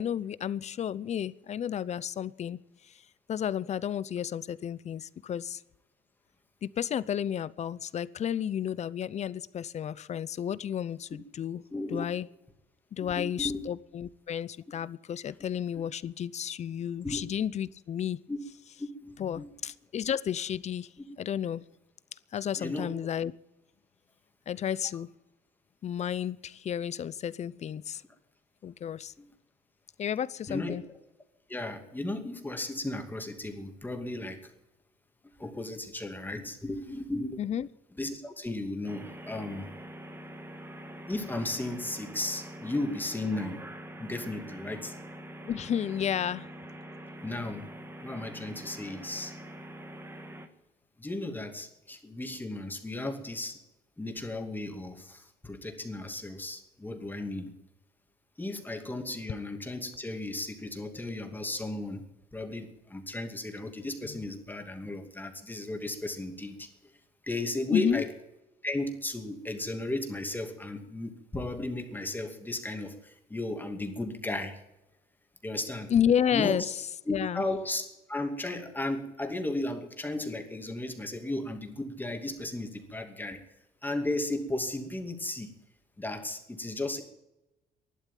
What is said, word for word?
know we, I'm sure me, I know that we are something. That's why sometimes I don't want to hear some certain things because the person you're telling me about, like clearly you know that we, me and this person are friends. So what do you want me to do? Do I do I stop being friends with her because you're telling me what she did to you? She didn't do it to me. But it's just a shady, I don't know. That's why You sometimes know, I I try to mind hearing some certain things from girls. You're about to say you something? know, yeah, you know, if we're sitting across a table, probably like opposite each other, right? This is something you will know. Um, if I'm seeing six, you will be seeing nine, definitely, right? Yeah. Now, what am I trying to say is, do you know that we humans we have this natural way of protecting ourselves? What do I mean? If I come to you and I'm trying to tell you a secret or tell you about someone, probably I'm trying to say that okay, this person is bad and all of that. This is what this person did. There is a way I tend to exonerate myself and m- probably make myself this kind of yo, I'm the good guy. You understand? Not Yes. Yeah. without I'm trying and at the end of it, I'm trying to like exonerate myself. Yo, I'm the good guy, this person is the bad guy. And there's a possibility that it is just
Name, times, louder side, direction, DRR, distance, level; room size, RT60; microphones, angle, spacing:
voice 1, 0.0-2.9 3.3-5.6 6.6-11.6 11.9-12.3 12.9-18.2 19.2-20.9 21.2-21.6 22.3-23.3 24.5-25.1 25.8-28.0 28.6-29.1 30.0-30.8 37.4-37.7 45.4-46.5 64.0-64.3 67.7-68.0 75.9-76.7 77.1-77.5, left 9 dB, 40° left, 19 dB, 0.6 m, -31 dB
voice 2, 11.7-12.0 13.0-13.6 17.0-17.2 18.3-18.4 18.8-19.5 22.6-22.9 29.2-29.3 30.5-30.8 31.5-34.4 35.4-37.4 38.0-39.7 41.1-43.6 44.0-44.9 47.2-47.7 48.0-49.3 51.0-53.6 54.0-57.5 58.4-62.0 62.3-66.7 67.2-68.1 68.6-74.6 75.4-75.9 76.3-76.7 77.1-83.4 83.8-85.5 86.0-87.0, left 2 dB, 10° left, 5 dB, 2.5 m, -35 dB
sound 1, 38.9-50.5, right 1 dB, 15° right, 1.6 m, -45 dB
12.0 x 12.0 x 9.2 m, 0.91 s
cardioid pair, 110°, 17 cm